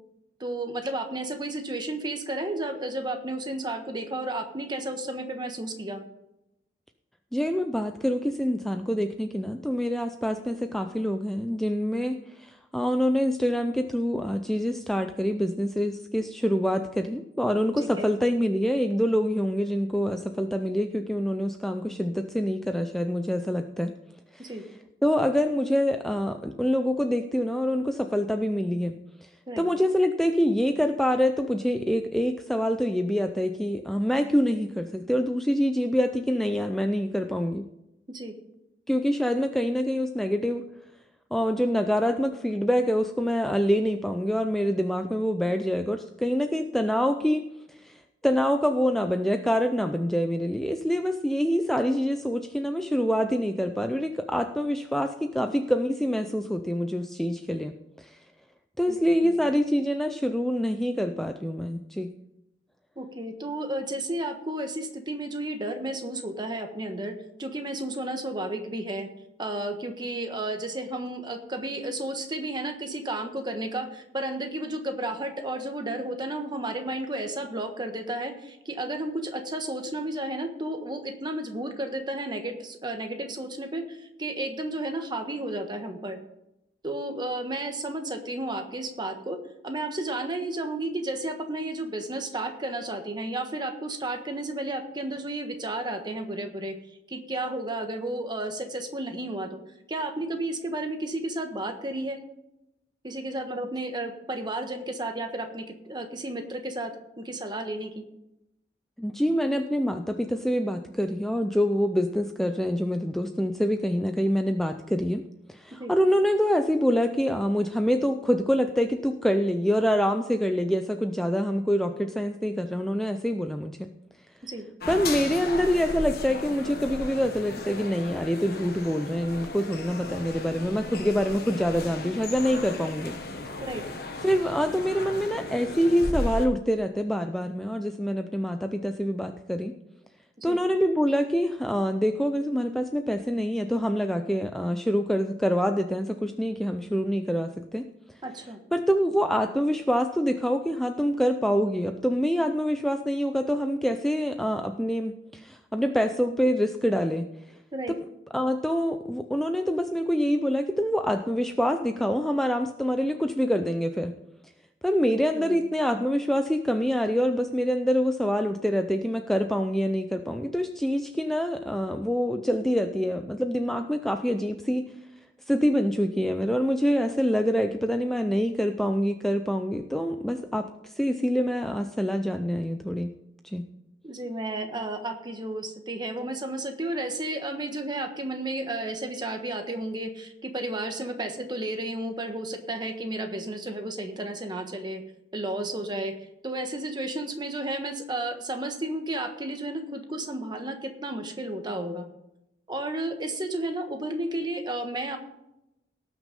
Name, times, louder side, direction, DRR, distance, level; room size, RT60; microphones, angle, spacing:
voice 1, 0.4-6.0 18.0-18.1 24.4-24.6 29.5-29.7 38.1-38.3 55.4-55.6 58.9-59.0 59.2-59.4 63.0-67.1 67.4-69.1 69.4-86.2 86.8-89.4 89.6-96.7 97.1-99.5 99.9-102.2 103.0-106.9 107.2-107.9 115.8-115.9 124.4-124.6 133.6-133.8 140.4-140.6 148.2-148.6 157.7-157.9 165.0-165.6 184.0-195.0 195.3-196.1 196.4-202.1 202.7-205.2, right 1 dB, 25° right, 5 dB, 1.4 m, -32 dB
voice 2, 7.3-23.9 24.3-24.5 25.0-28.9 29.2-29.3 29.6-37.6 38.9-40.6 41.3-47.5 47.7-58.2 58.8-62.1 109.0-115.2 115.5-123.9 124.9-133.2 134.2-139.7 140.4-147.9 148.7-157.3 157.9-158.0 158.3-164.1 164.8-174.9 175.5-183.1 183.4-183.6, equal, ahead, 6 dB, 0.5 m, -26 dB
sound 1, 124.8-136.5, left 2 dB, 60° left, 1.4 m, -35 dB
18.0 x 6.2 x 5.3 m, 0.87 s
head